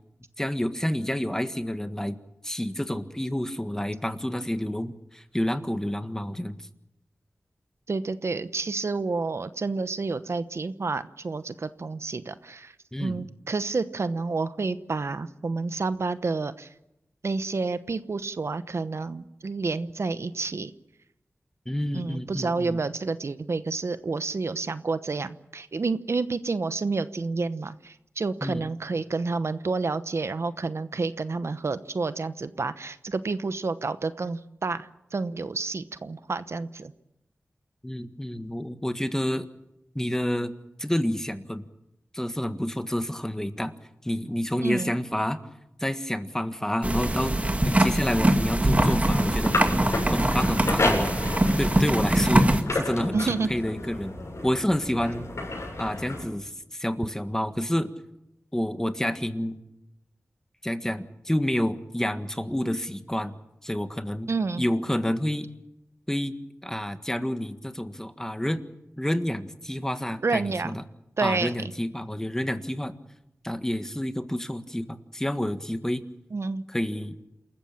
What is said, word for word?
这样有像你这样有爱心的人来起这种庇护所来帮助那些流浪流浪狗、流浪猫这样子。对对对，其实我真的是有在计划做这个东西的，嗯，嗯，可是可能我会把我们沙巴的那些庇护所啊，可能连在一起，嗯，嗯嗯不知道有没有嗯嗯这个机会，可是我是有想过这样，因为因为毕竟我是没有经验嘛，就可能嗯可以跟他们多了解，然后可能可以跟他们合作，这样子把这个庇护所搞得更大、更有系统化，这样子。嗯嗯，我我觉得你的这个理想很，真的是很不错，真的是很伟大。你你从你的想嗯。法在想方法，然后到接下来我你要做做法，我觉得很棒很棒。我对对我来说是真的很钦佩的一个人。我也是很喜欢啊这样子小狗小猫，可是我我家庭讲讲就没有养宠物的习惯，所以我可能嗯有可能会会啊加入你这种说啊认认养计划上，该你说的认养，啊认养对，计划，我觉得认养计划当也是一个不错的计划，希望我有机会嗯可以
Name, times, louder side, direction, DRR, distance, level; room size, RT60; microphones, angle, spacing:
voice 1, 0.4-2.2 2.4-6.6 12.9-13.2 21.6-22.8 28.4-28.6 37.8-39.4 39.9-40.5 40.8-41.7 42.1-43.7 44.0-45.4 45.8-49.6 50.1-51.1 51.6-54.1 54.4-55.3 55.8-57.9 58.5-59.6 60.6-63.3 63.6-64.3 64.6-65.5 66.1-66.4 66.6-68.6 69.0-70.8 71.2-72.9 73.4-76.0 76.7-77.1, left 1 dB, 10° left, 10 dB, 1.6 m, -29 dB
voice 2, 7.9-16.7 17.2-20.7 21.9-36.9 44.6-44.9 53.1-53.5 64.3-64.6 70.2-70.8 71.2-71.7 76.3-76.6, right 3 dB, 65° right, 13 dB, 0.9 m, -29 dB
sound 1, 46.8-52.6, right 1 dB, 30° right, 2.0 m, -23 dB
sound 2, 48.5-56.2, left 2 dB, 75° left, 7.7 m, -32 dB
28.0 x 14.5 x 8.9 m, 0.88 s
wide cardioid pair, 70°, 5 cm